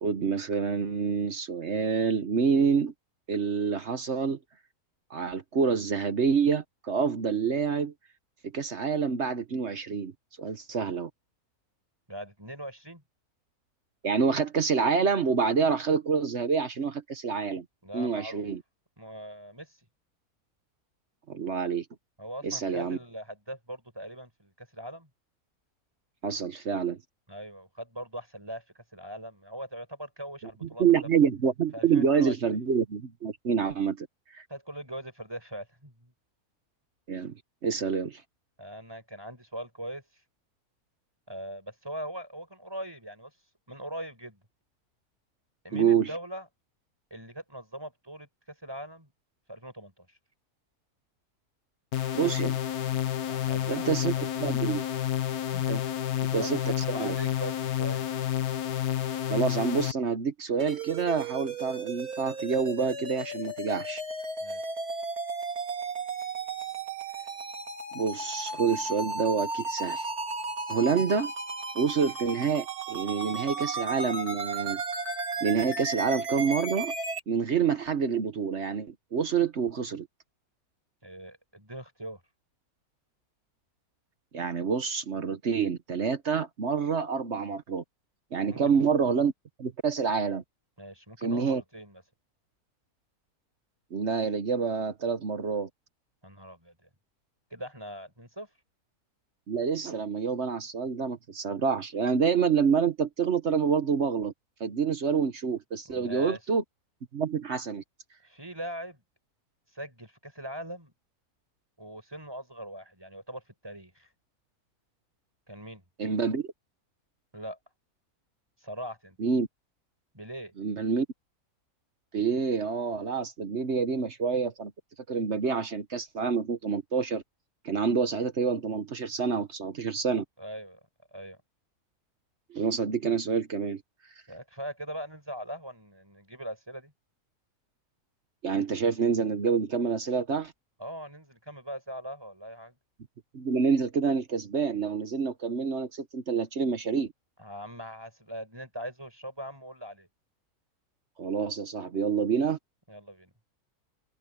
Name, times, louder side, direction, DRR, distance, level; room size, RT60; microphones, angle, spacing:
voice 1, 0.0-2.9 3.3-4.4 5.1-7.9 8.4-10.1 10.4-11.1 14.0-17.6 17.9-18.6 21.3-21.8 22.4-23.0 26.2-27.0 30.6-34.1 34.3-34.4 37.1-37.3 37.6-38.2 45.7-46.1 52.1-52.6 53.7-54.8 55.7-55.8 56.3-56.6 57.0-57.2 59.3-64.0 67.9-70.1 70.7-71.3 71.7-74.8 75.4-76.9 77.3-80.1 84.3-87.8 88.3-89.3 89.6-90.4 91.2-91.6 93.9-95.7 99.5-104.3 104.6-106.6 107.1-107.8 116.0-116.5 119.2-119.5 120.6-121.1 122.1-124.7 125.1-127.2 127.6-130.2 132.5-133.8 138.4-140.5 143.3-147.1 151.2-152.6, right 6 dB, 50° right, 1.2 m, -27 dB
voice 2, 12.1-13.0 17.8-18.5 19.0-19.8 22.2-25.1 27.3-30.8 31.7-32.3 34.5-36.1 38.6-40.0 41.3-43.3 43.7-44.4 45.6-46.5 47.1-49.1 49.5-50.2 53.3-54.3 55.5-56.0 56.3-58.0 64.4-64.6 81.0-82.2 88.5-88.9 90.8-92.0 96.2-96.9 97.5-98.5 105.9-106.4 108.2-109.0 109.7-110.9 111.8-114.1 115.5-115.8 117.3-117.6 118.6-119.2 120.1-120.5 130.4-130.8 131.1-131.4 134.3-136.9 140.8-142.8 147.4-150.1 152.9-153.3, right 1 dB, 15° right, 6.3 m, -41 dB
sound 1, 51.9-59.9, left 12 dB, 80° left, 1.5 m, -29 dB
sound 2, 60.6-77.2, right 3 dB, 90° right, 4.4 m, -34 dB
open air
omnidirectional pair, 1.6 m